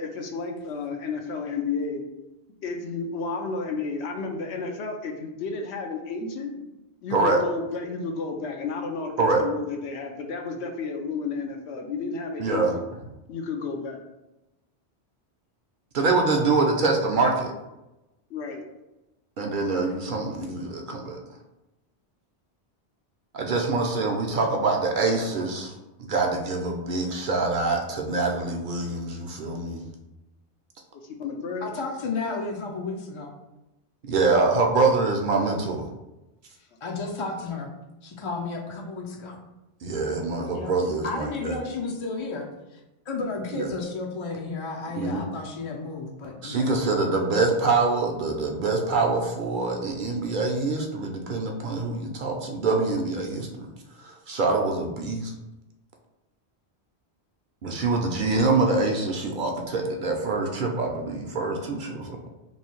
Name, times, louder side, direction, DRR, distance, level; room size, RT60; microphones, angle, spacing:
voice 1, 0.0-2.0 2.6-6.5 7.0-12.8 13.3-14.0 18.3-18.6 31.2-31.7, left 4 dB, 85° left, 3 dB, 0.9 m, -32 dB
voice 2, 7.1-7.4 9.2-9.4 12.4-12.7 15.9-17.5 19.4-21.2 23.3-29.9 34.0-35.9 39.8-41.6 43.5-43.7 45.0-45.2 46.4-55.3 57.6-62.3, right 3 dB, 55° right, 1 dB, 0.6 m, -25 dB
voice 3, 31.6-33.3 36.8-37.7 38.0-39.4 40.5-40.7 41.0-42.5 42.7-42.8 43.1-46.7, left 3 dB, 50° left, 1 dB, 0.3 m, -32 dB
3.1 x 2.7 x 4.4 m, 0.98 s
omnidirectional pair, 1.1 m